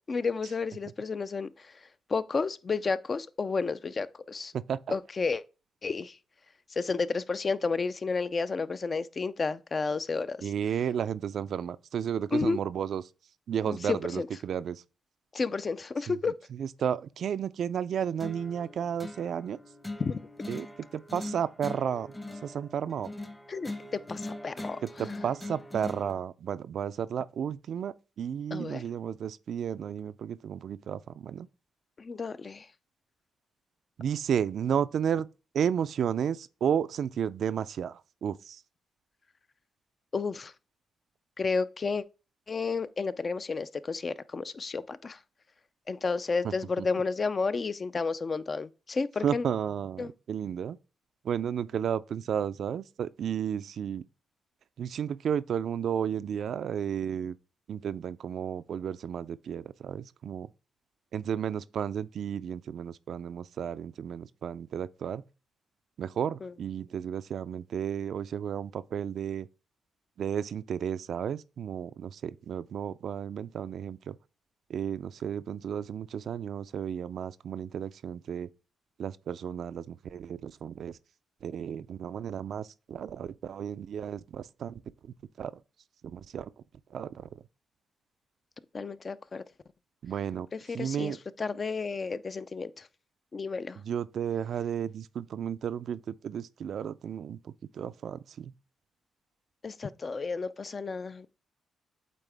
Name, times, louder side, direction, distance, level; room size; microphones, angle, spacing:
voice 1, 0.1-1.7 2.1-4.5 4.9-5.4 5.8-6.2 6.8-10.5 12.3-12.6 13.7-14.3 15.3-16.3 20.0-20.2 23.5-25.3 28.5-28.8 32.0-32.7 40.1-40.5 41.4-42.0 42.5-45.2 45.9-49.5 50.0-50.1 66.4-66.6 88.7-89.4 90.5-92.9 93.3-93.8 99.6-101.3, left 4 dB, 40° left, 0.4 m, -31 dB
voice 2, 10.4-13.0 13.5-14.8 16.6-19.6 20.5-20.7 21.1-22.1 22.4-23.1 25.0-27.9 28.2-31.5 34.0-35.3 35.5-37.9 38.2-38.6 49.2-50.8 51.3-54.0 54.8-57.3 57.7-60.5 61.1-65.2 66.0-69.5 70.2-74.1 74.7-78.5 79.0-79.8 80.1-80.9 81.4-84.7 85.4-85.5 86.1-86.5 86.9-87.1 90.0-90.5 90.7-91.2 93.9-97.4 97.8-98.2, right 8 dB, 70° right, 0.3 m, -32 dB
sound 1, 18.2-26.2, left 1 dB, 20° left, 0.9 m, -41 dB
8.4 x 3.6 x 3.4 m
cardioid pair, 80°, 0 cm